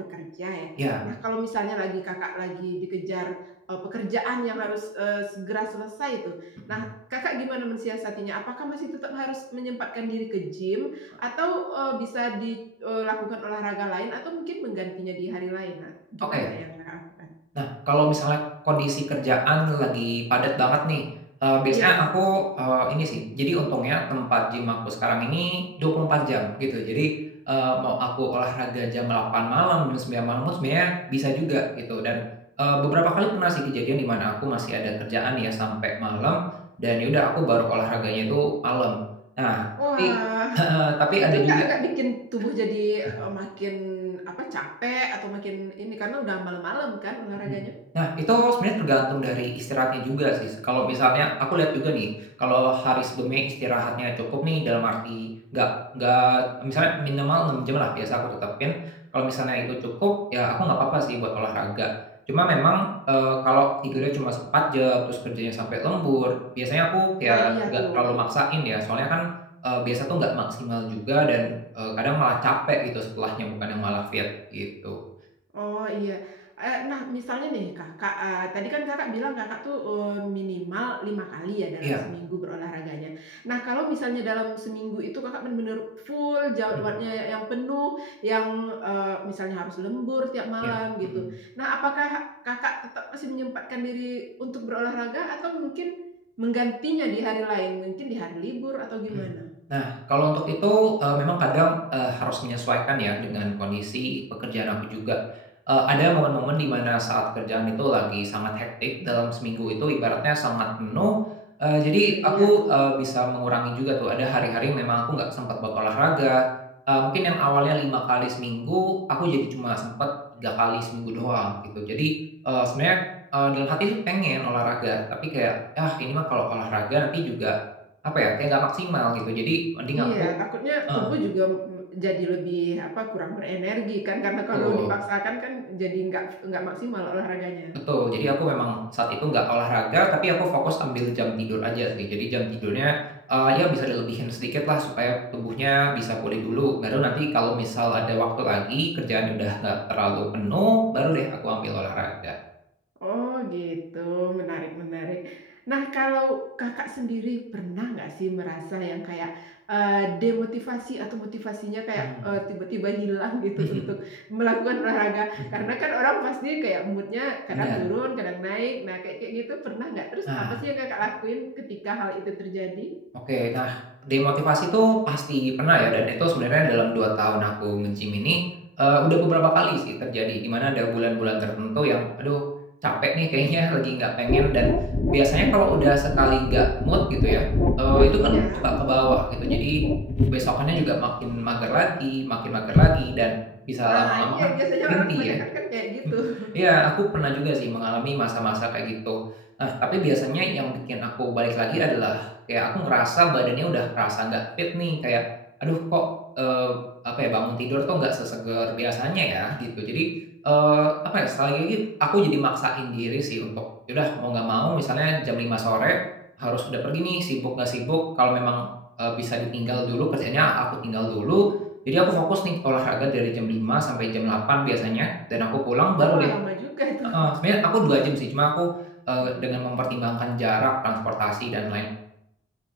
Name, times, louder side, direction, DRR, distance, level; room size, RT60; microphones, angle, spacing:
voice 1, 0.0-0.7 1.0-3.4 3.7-17.3 21.7-22.1 39.8-40.7 41.2-47.7 67.2-68.1 75.5-95.9 96.4-99.5 112.1-112.8 130.0-137.8 153.0-172.9 188.2-188.6 193.8-196.6 226.1-227.3 229.2-229.5, right 2 dB, 80° right, 2 dB, 0.8 m, -28 dB
voice 2, 17.5-21.0 21.4-27.1 27.5-32.2 32.6-36.4 36.8-39.0 39.4-39.7 40.0-40.1 40.5-41.6 47.4-47.6 47.9-61.9 62.3-69.3 69.6-74.2 74.5-75.0 81.8-82.0 90.6-90.7 91.1-91.2 99.1-99.3 99.7-105.2 105.7-111.2 111.6-116.5 116.9-120.1 120.3-122.1 122.4-123.0 123.3-125.0 125.3-127.6 128.1-130.3 130.9-131.1 134.5-134.9 137.9-143.0 143.3-152.3 162.0-162.3 163.6-163.8 167.5-167.8 170.3-170.5 173.3-178.4 178.8-182.4 182.8-184.7 185.1-187.4 187.8-188.4 188.6-189.8 190.3-193.4 193.7-194.5 194.9-195.4 196.0-196.1 196.5-199.2 199.6-205.2 205.6-206.1 206.4-206.8 207.0-210.1 210.4-213.5 213.9-216.0 216.4-218.7 219.0-221.5 221.9-226.3 227.1-228.7 229.1-231.9, right 2 dB, 45° right, 1 dB, 1.4 m, -23 dB
sound 1, 184.3-191.8 192.7-193.0, left 2 dB, 35° left, 0.4 m, -23 dB
10.0 x 3.6 x 5.3 m, 0.78 s
head